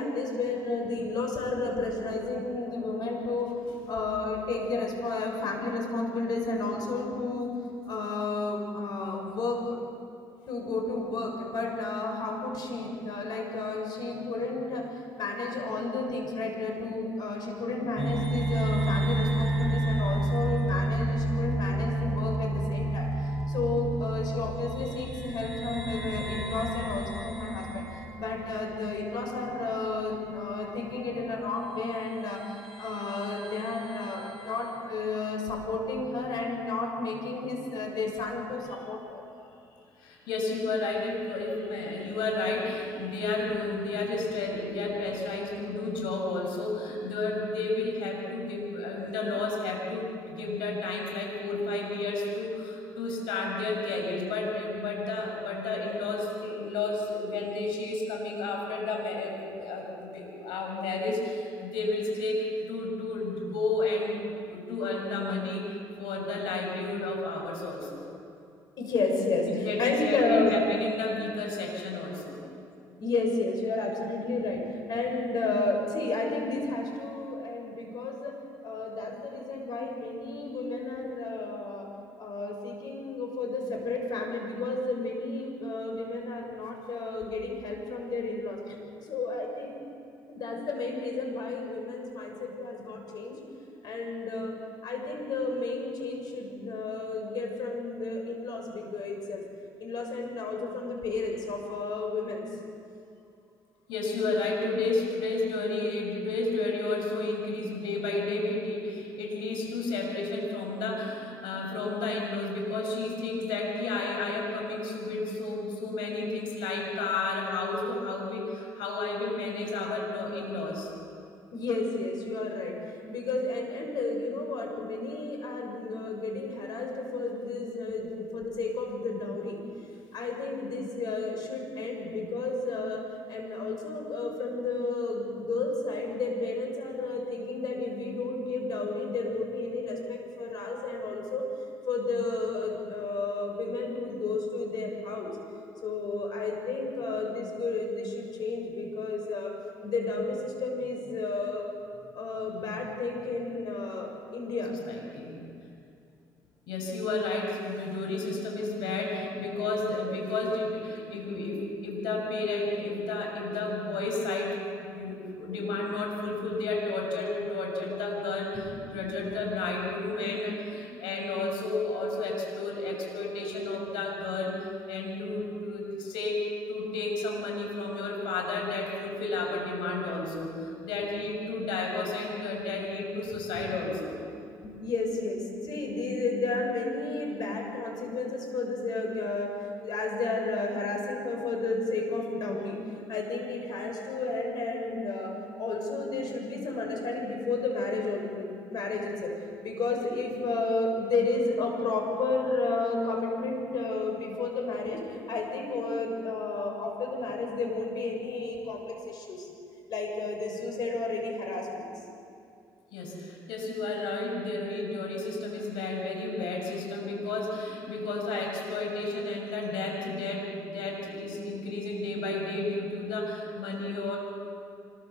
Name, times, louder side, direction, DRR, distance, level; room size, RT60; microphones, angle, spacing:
voice 1, 0.0-7.5 7.8-9.8 10.5-14.9 15.2-32.4 32.8-39.2 68.8-70.6 73.0-78.3 78.6-81.9 82.2-89.7 90.3-93.4 93.8-94.5 94.8-99.4 99.8-102.5 121.5-122.7 123.1-129.6 130.1-133.0 133.3-141.4 141.9-145.3 145.8-149.5 149.8-151.7 152.2-154.7 161.4-161.5 164.9-165.0 168.5-169.2 181.0-181.1 183.2-183.7 184.6-189.5 189.8-192.8 193.1-195.3 195.6-199.3 199.6-209.5 209.9-211.9, left 3 dB, 60° left, 2 dB, 7.0 m, -32 dB
sound 1, 18.0-29.9 30.2-30.3 31.3-31.4 31.9-35.0, right 1 dB, ahead, 6.0 m, -31 dB
voice 2, 40.0-68.0 69.5-72.4 103.9-120.9 154.9-155.4 156.7-184.2 212.9-224.2, left 3 dB, 90° left, 1 dB, 6.6 m, -32 dB
25.5 x 23.0 x 7.2 m, 2.5 s
cardioid pair, 90°, 8 cm